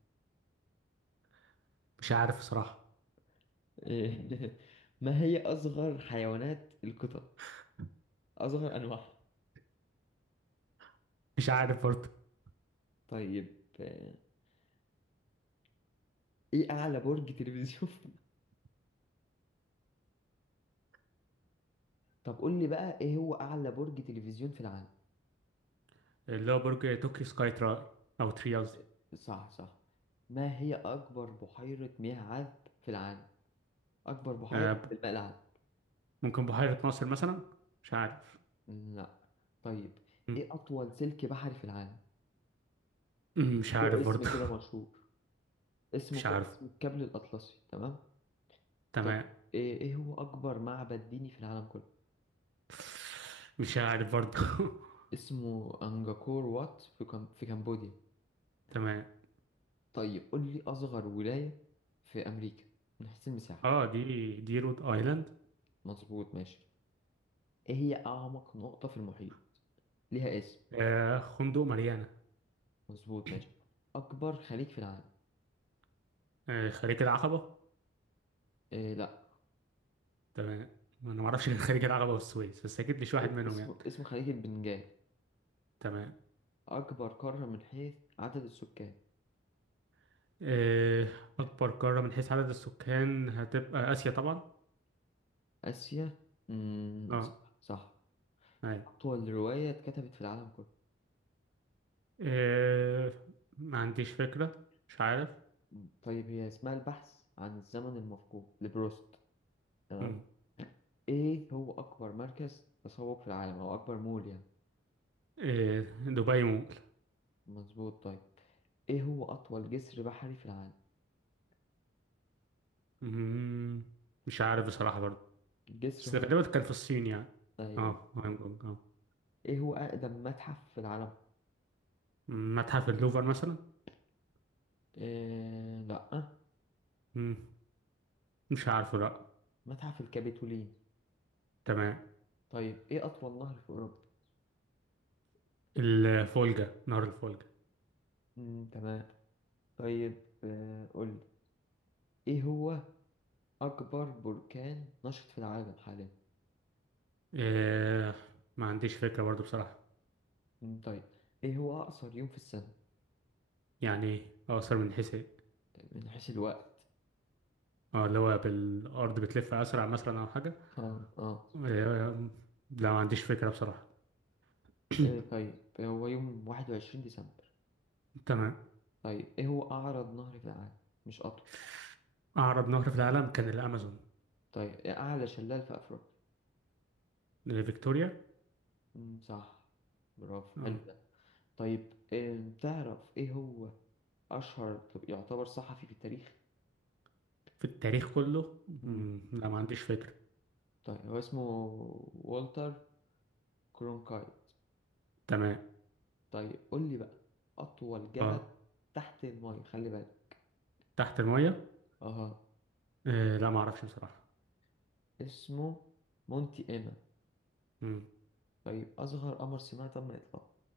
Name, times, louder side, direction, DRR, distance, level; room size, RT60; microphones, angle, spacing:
voice 1, 2.0-2.7 7.4-7.9 10.8-10.9 11.4-12.0 26.3-27.8 28.2-28.7 34.5-34.8 36.2-37.4 37.8-38.4 40.3-40.4 43.4-44.5 46.1-46.4 48.9-49.2 52.7-55.0 58.7-59.0 63.6-65.2 70.7-72.1 73.3-73.4 76.5-77.4 80.4-80.7 81.0-83.7 85.8-86.1 90.4-94.4 97.1-97.3 98.6-98.8 102.2-103.1 103.6-104.5 104.9-105.3 110.0-110.2 115.4-116.8 123.0-123.8 124.3-125.2 126.1-127.3 127.8-128.8 132.3-133.6 137.1-137.4 138.5-139.1 141.7-142.0 145.8-147.4 157.3-158.3 158.6-159.7 163.8-165.2 167.9-170.5 171.5-172.3 172.7-173.8 174.9-175.1 178.3-178.5 181.5-181.9 182.4-184.0 187.5-188.1 190.6-190.8 197.6-200.0 205.3-205.6 208.2-208.4 211.0-211.6 213.0-214.1 217.8-218.1, right 4 dB, 70° right, 11 dB, 0.5 m, -32 dB
voice 2, 3.8-7.2 8.4-9.1 13.1-13.5 13.8-14.2 16.5-18.1 22.2-24.9 29.1-29.7 30.3-32.5 32.8-33.2 34.1-34.7 35.0-35.3 38.7-39.1 39.6-39.9 40.4-42.0 43.8-44.9 45.9-48.0 49.0-49.1 49.5-51.8 55.1-57.9 59.9-61.5 62.1-62.5 63.0-63.6 65.8-66.6 67.7-69.3 70.1-70.6 72.9-73.4 73.9-75.0 78.7-79.1 83.2-84.8 86.7-88.9 95.6-96.1 96.5-97.2 97.7-97.9 98.4-98.5 99.0-100.5 105.7-109.0 109.9-110.2 110.6-110.7 111.1-112.6 112.8-114.4 117.5-118.5 118.9-120.7 125.7-126.3 127.6-128.0 129.4-131.1 134.9-136.3 139.7-140.7 142.5-143.9 148.4-149.1 149.8-150.2 150.4-151.2 152.3-152.8 153.6-156.1 160.6-161.0 161.4-162.7 165.7-166.6 170.8-171.4 175.0-177.3 179.0-180.7 181.1-181.4 184.5-186.0 188.9-189.6 190.2-190.9 191.2-191.8 192.1-193.7 194.3-196.3 198.8-199.1 200.8-202.8 203.7-204.3 206.3-207.1 207.6-208.4 208.9-210.1 212.0-212.3 215.2-215.8 216.3-216.9 218.7-220.4, left 3 dB, 35° left, 10 dB, 0.5 m, -39 dB
12.5 x 7.3 x 4.0 m, 0.63 s
head